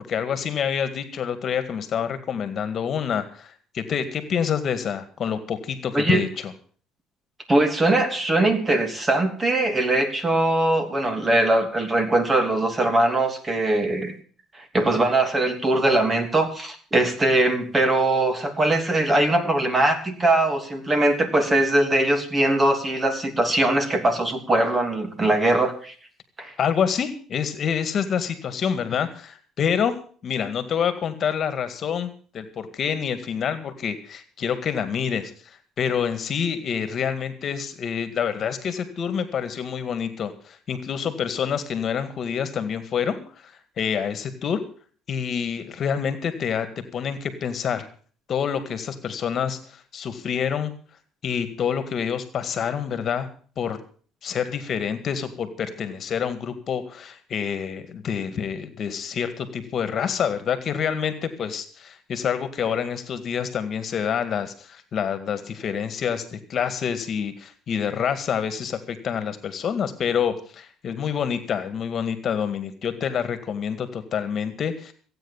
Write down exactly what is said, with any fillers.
Porque algo así me habías dicho el otro día que me estabas recomendando una. ¿Qué te, qué piensas de esa con lo poquito que te he Oye, hecho? pues suena, suena interesante el hecho, bueno, la- la- el reencuentro de los dos hermanos que, que pues van a hacer el tour de Lamento. Este, pero, o sea, ¿cuál es? el- ¿Hay una problemática o simplemente pues es el de ellos viendo así las situaciones que pasó su pueblo en, en la guerra? Algo así, es, esa es la situación, ¿verdad? Pero mira, no te voy a contar la razón del por qué ni el final porque quiero que la mires. Pero en sí, eh, realmente es, eh, la verdad es que ese tour me pareció muy bonito. Incluso personas que no eran judías también fueron eh, a ese tour y realmente te, ha- te ponen que pensar todo lo que estas personas sufrieron y todo lo que ellos pasaron, ¿verdad? Por ser diferentes o por pertenecer a un grupo eh, de, de- de cierto tipo de raza, ¿verdad? Que realmente pues es algo que ahora en estos días también se da, las, la- las diferencias de clases y, y de raza a veces afectan a las personas, pero es muy bonita, es muy bonita, Dominic. Yo te la recomiendo totalmente.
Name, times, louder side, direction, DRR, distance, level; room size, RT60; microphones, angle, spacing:
voice 1, 0.1-6.5 26.6-30.0 30.2-43.2 43.4-44.6 45.1-47.9 48.3-50.7 51.2-53.3 53.6-53.8 54.2-74.9, left 7 dB, 50° left, 11 dB, 2.0 m, -27 dB
voice 2, 7.5-14.1 14.5-25.9 26.4-26.5, right 2 dB, 20° right, 7 dB, 3.1 m, -21 dB
16.0 x 9.2 x 7.2 m, 0.43 s
cardioid pair, 105°, 0 cm